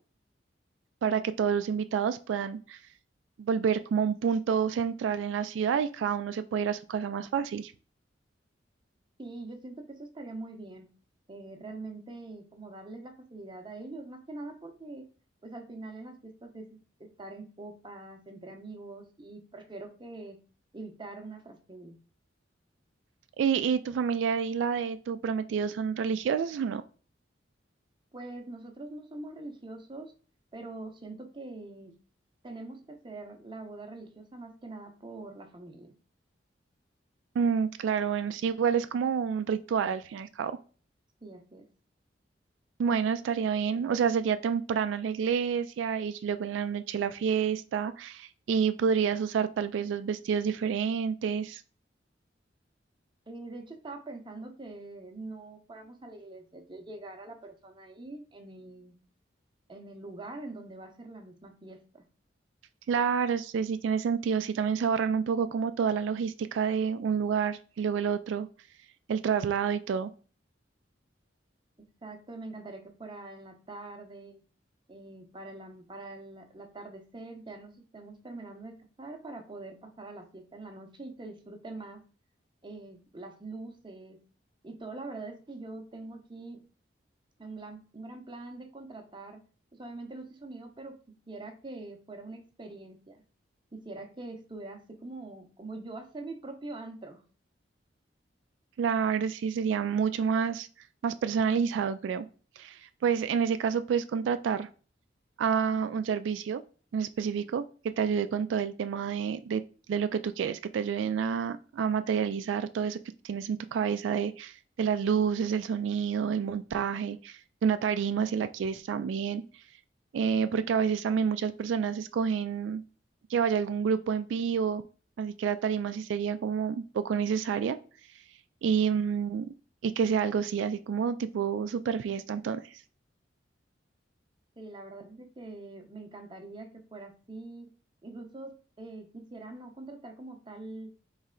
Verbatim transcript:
para que todos los invitados puedan volver como un punto central en la ciudad y cada uno se pueda ir a su casa más fácil. Sí, yo siento que eso estaría muy bien. Eh, realmente como darles la facilidad a ellos, más que nada porque pues al final en las fiestas es estar en copas, entre amigos y prefiero que evitar una tragedia. ¿Y, y tu familia y la de tu prometido son religiosos o no? Pues nosotros no somos religiosos, pero siento que tenemos que hacer la boda religiosa más que nada por la familia. Mm, claro, bueno, sí, igual es como un ritual al fin y al cabo. Sí, así es. Bueno, estaría bien. O sea, sería temprano la iglesia y luego en la noche la fiesta y podrías usar tal vez los vestidos diferentes. Eh, de hecho, estaba pensando que no fuéramos a la iglesia, que llegara la persona ahí en el, en el lugar en donde va a ser la misma fiesta. Claro, sí, sí tiene sentido. Sí, también se ahorran un poco como toda la logística de un lugar y luego el otro, el traslado y todo. Exacto, y me encantaría que fuera en la tarde, eh, para el, am- para el, el atardecer, ya nos estemos terminando de casar para poder pasar a la fiesta en la noche y se disfrute más eh, las luces y todo. La verdad es que yo tengo aquí un gran, un gran plan de contratar, pues obviamente luz y sonido, pero quisiera que fuera una experiencia. Quisiera que estuviera así como, como yo hacer mi propio antro. Claro, sí, sería mucho más, más personalizado, creo. Pues en ese caso puedes contratar a un servicio en específico que te ayude con todo el tema de, de- de lo que tú quieres, que te ayuden a, a materializar todo eso que tú tienes en tu cabeza de, de las luces, el sonido, el montaje, de una tarima si la quieres también. Eh, porque a veces también muchas personas escogen que vaya algún grupo en vivo, así que la tarima sí sería como un poco necesaria y, mm, y que sea algo así, así como tipo super fiesta entonces. Sí, la verdad es de que me encantaría que fuera así. Incluso eh, quisiera no contratar como tal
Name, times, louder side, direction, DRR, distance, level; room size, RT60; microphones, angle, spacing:
voice 1, 1.0-2.8 3.4-7.7 23.4-26.8 37.4-40.6 42.8-51.6 62.9-68.5 69.1-70.1 98.8-100.7 101.0-102.3 102.6-104.7 105.4-106.6 106.9-109.6 109.9-113.0 113.2-119.4 120.1-122.8 123.3-124.8 125.2-127.8 128.6-129.5 129.8-132.6, right 7 dB, 85° right, 11 dB, 0.3 m, -28 dB
voice 2, 9.2-10.9 11.3-15.1 15.4-16.7 17.0-20.4 20.7-22.0 28.1-30.1 30.5-32.0 32.4-35.9 41.2-41.7 42.9-43.1 53.3-59.0 59.7-62.0 71.8-74.4 74.9-82.0 82.6-84.2 84.6-86.6 87.4-89.4 89.7-91.0 91.3-93.2 93.7-97.2 134.6-137.7 138.0-140.9, right 2 dB, 25° right, 4 dB, 0.7 m, -44 dB
4.1 x 3.2 x 3.7 m, 0.39 s
head